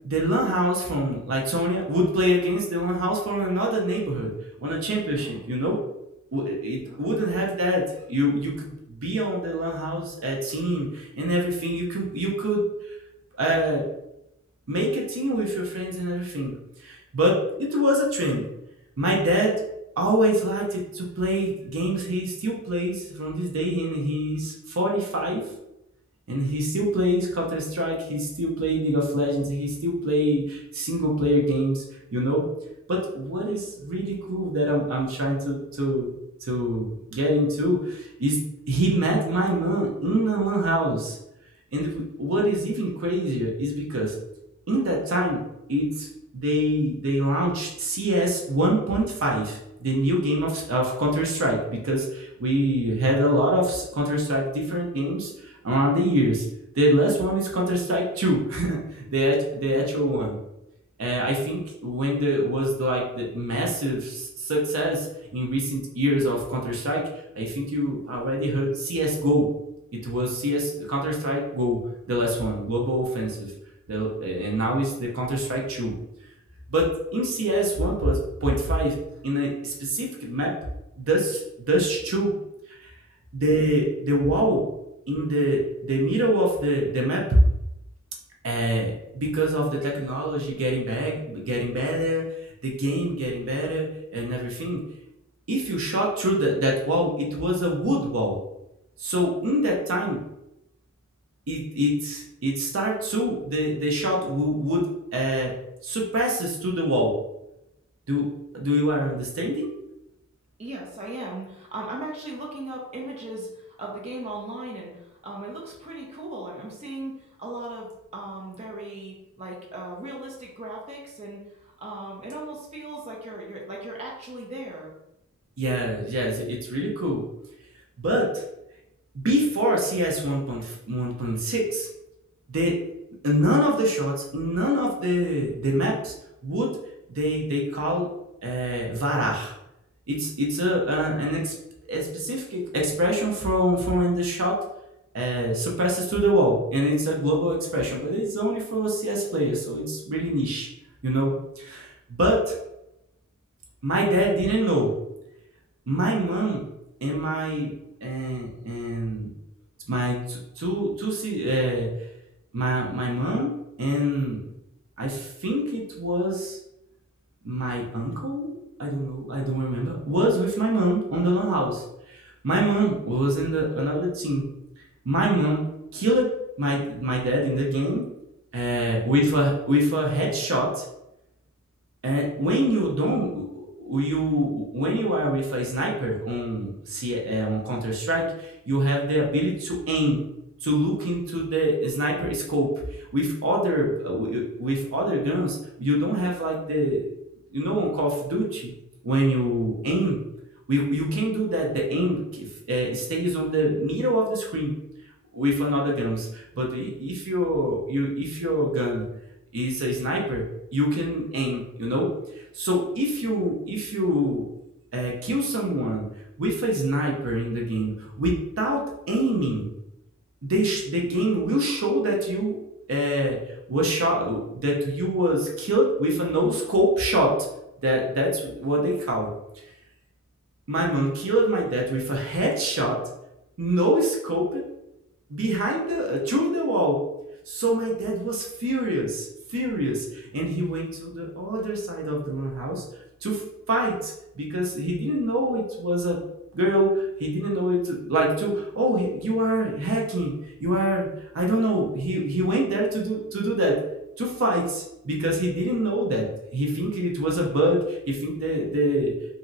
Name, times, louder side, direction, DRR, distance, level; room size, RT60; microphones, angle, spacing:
voice 1, 0.0-4.3 4.6-5.8 6.3-7.8 8.1-12.6 13.3-13.8 14.7-16.5 16.8-18.4 19.0-19.5 20.0-25.4 26.3-31.8 32.1-32.4 32.9-36.1 36.4-38.4 38.7-41.2 41.7-44.1 44.7-45.4 45.7-46.1 46.3-56.5 56.7-60.4 61.0-65.1 65.3-67.0 67.4-69.5 69.9-71.8 72.1-73.5 73.9-75.9 76.7-79.0 79.2-80.5 81.0-82.3 82.8-82.9 83.3-84.7 85.1-87.4 88.4-92.2 92.6-94.8 95.5-98.4 99.0-100.2 101.5-104.8 105.1-105.5 105.8-107.1 108.1-108.3 108.5-109.7 125.6-127.2 128.0-128.4 129.1-131.9 132.5-132.7 133.2-136.1 136.4-136.7 137.1-138.1 138.4-139.5 140.1-141.5 141.9-144.6 145.1-150.7 151.0-152.5 153.8-154.9 155.9-156.6 157.0-157.7 158.0-159.3 159.9-161.9 162.5-163.5 163.8-164.4 165.0-166.6 167.4-174.5 175.0-175.7 175.9-176.3 176.6-178.0 178.5-180.9 182.0-190.2 190.6-197.0 197.5-198.7 199.0-200.2 200.7-204.7 205.3-209.0 209.5-210.4 210.7-212.1 212.5-214.4 214.9-216.1 216.4-219.7 220.4-222.6 222.9-223.4 223.7-227.3 227.8-229.3 230.7-233.0 233.6-234.6 235.3-237.0 237.5-242.8 243.2-243.4 243.7-246.2 246.5-250.3 250.6-251.1 251.3-253.8 254.2-256.3 256.5-259.1, right 1 dB, 75° right, 0 dB, 0.6 m, -25 dB
voice 2, 110.6-124.9 178.5-179.0, right 2 dB, 30° right, -2 dB, 0.7 m, -37 dB
2.9 x 2.7 x 2.6 m, 0.87 s
head